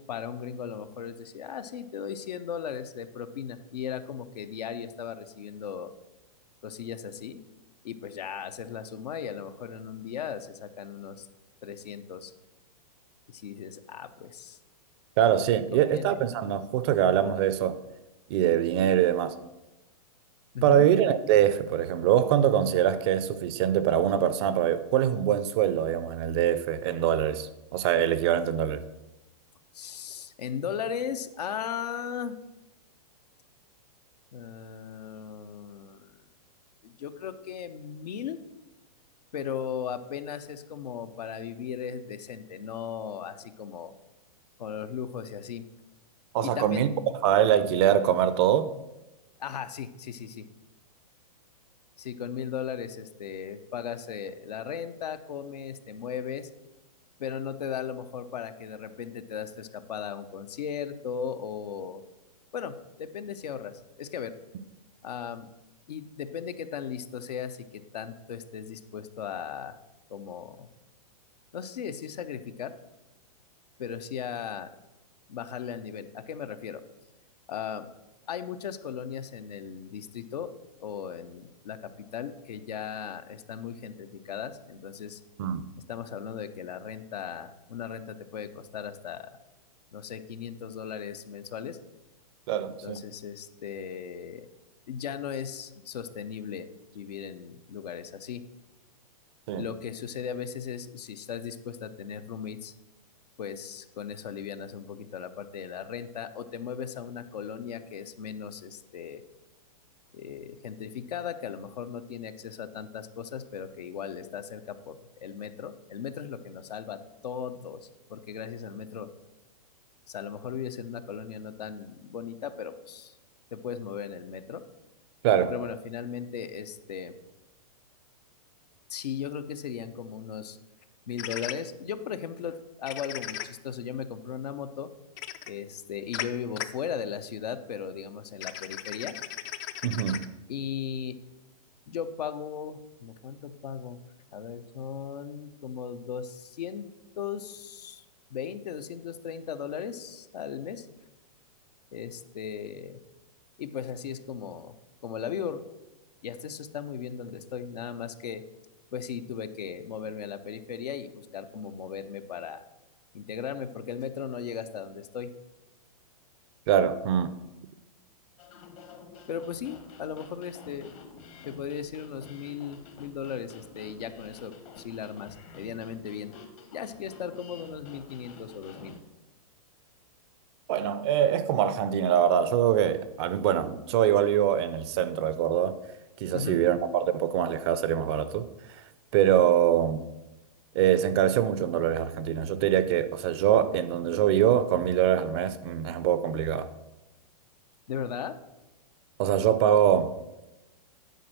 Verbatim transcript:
para un gringo a lo mejor es decir, ah, sí, te doy cien dólares de propina. Y era como que diario estaba recibiendo cosillas así. Y pues ya haces la suma y a lo mejor en un día se sacan unos trescientos. Y si dices, ah, pues... Claro, sí. Y estaba pensando, justo que hablamos de eso y de dinero y demás. Para Ujú. vivir en el D F, por ejemplo, ¿vos cuánto considerás que es suficiente para una persona para vivir? ¿Cuál es un buen sueldo, digamos, en el D F, en dólares? O sea, el equivalente en dólares. En dólares a... ah, yo creo que mil, pero apenas es como para vivir es decente, no así como con los lujos y así. O Y sea, con mil también, puedes pagar el alquiler, comer todo. ajá, sí, sí, sí, sí. Sí, con mil dólares este, pagas eh, la renta, comes, te mueves, pero no te da a lo mejor para que de repente te das tu escapada a un concierto o... Bueno, depende si ahorras. Es que a ver, am, y depende qué tan listo seas y qué tanto estés dispuesto a como... No sé si decir sacrificar, pero sí a bajarle al nivel. ¿A qué me refiero? Ah, hay muchas colonias en el distrito o en la capital que ya están muy gentrificadas, entonces Mm. estamos hablando de que la renta, una renta te puede costar hasta, no sé, quinientos dólares mensuales, Claro, sí. entonces este, ya no es sostenible vivir en lugares así. Sí. Lo que sucede a veces es, si estás dispuesta a tener roommates, pues con eso alivianas un poquito la parte de la renta, o te mueves a una colonia que es menos este, eh, gentrificada, que a lo mejor no tiene acceso a tantas cosas, pero que igual está cerca por el metro. El metro es lo que nos salva a todos, porque gracias al metro, pues a lo mejor vives en una colonia no tan bonita, pero pues te puedes mover en el metro. Pero Claro. bueno, finalmente, este, sí, yo creo que serían como unos mil dólares. Yo, por ejemplo, hago algo muy chistoso. Yo me compré una moto, este, y yo vivo fuera de la ciudad, pero digamos en la periferia. Ujú. Y yo pago, ¿cómo cuánto pago? A ver, son como doscientos veinte, doscientos treinta dólares al mes. Este, y pues así es como, como la vivo. Y hasta eso está muy bien donde estoy. Nada más que, pues sí, tuve que moverme a la periferia y buscar cómo moverme para integrarme, porque el metro no llega hasta donde estoy. Claro. Mm. Pero pues sí, a lo mejor este, te podría decir unos mil, mil dólares, este, y ya con eso sí la armas medianamente bien. Ya si quieres estar cómodo, unos mil quinientos o dos mil. Bueno, eh, es como Argentina, la verdad. Yo creo que, al- bueno, yo igual vivo en el centro de Córdoba. Quizás si Ujú. viviera en una parte un poco más lejana sería más barato. Pero eh, se encareció mucho en dólares argentinos. Yo te diría que, o sea, yo en donde yo vivo, con mil dólares al mes, mm, es un poco complicado. ¿De verdad? O sea, yo pago.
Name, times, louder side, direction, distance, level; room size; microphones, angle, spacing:
voice 1, 0.0-5.9 6.6-7.4 7.8-11.3 11.6-12.3 13.3-14.6 15.7-16.1 20.5-20.8 29.7-32.4 34.3-36.2 36.8-38.4 39.3-43.9 44.6-45.6 46.4-46.9 49.4-50.5 52.0-56.5 57.2-62.0 62.5-63.7 64.0-64.3 65.0-65.5 65.9-69.8 70.1-70.7 71.5-72.7 73.8-74.7 75.3-76.8 77.5-77.9 78.3-80.5 80.8-85.2 85.9-89.3 89.9-91.8 92.8-94.5 94.9-96.7 96.9-98.4 99.6-102.7 103.4-109.2 110.1-119.1 120.1-123.1 123.5-124.6 125.5-127.2 128.9-130.6 131.1-134.9 135.5-139.1 140.5-141.2 141.9-144.0 144.3-146.9 147.2-148.0 148.3-150.9 151.9-153.0 153.6-154.7 155.0-155.6 156.2-158.4 158.9-162.6 163.1-165.3 169.3-171.0 171.4-176.3 176.7-179.0 186.3-186.6 197.9-198.4, left 8 dB, 75° left, 0.7 m, -37 dB
voice 2, 15.2-17.8 18.3-19.3 20.6-28.8 46.3-46.9 47.2-48.7 85.4-85.7 92.5-93.0 99.5-99.7 125.2-125.5 139.8-140.2 166.7-167.4 180.7-185.7 186.2-188.5 189.1-190.1 190.7-196.7 199.2-200.1, right 10 dB, 40° right, 0.5 m, -24 dB
sound 1, 131.2-131.5 132.9-133.5 135.2-135.5 136.1-136.2 136.6-136.7 138.4-140.3, left 13 dB, 35° left, 0.4 m, -36 dB
sound 2, 168.4-179.0, left 5 dB, 55° left, 1.3 m, -49 dB
9.3 x 4.3 x 6.1 m
hypercardioid pair, 140°, 20 cm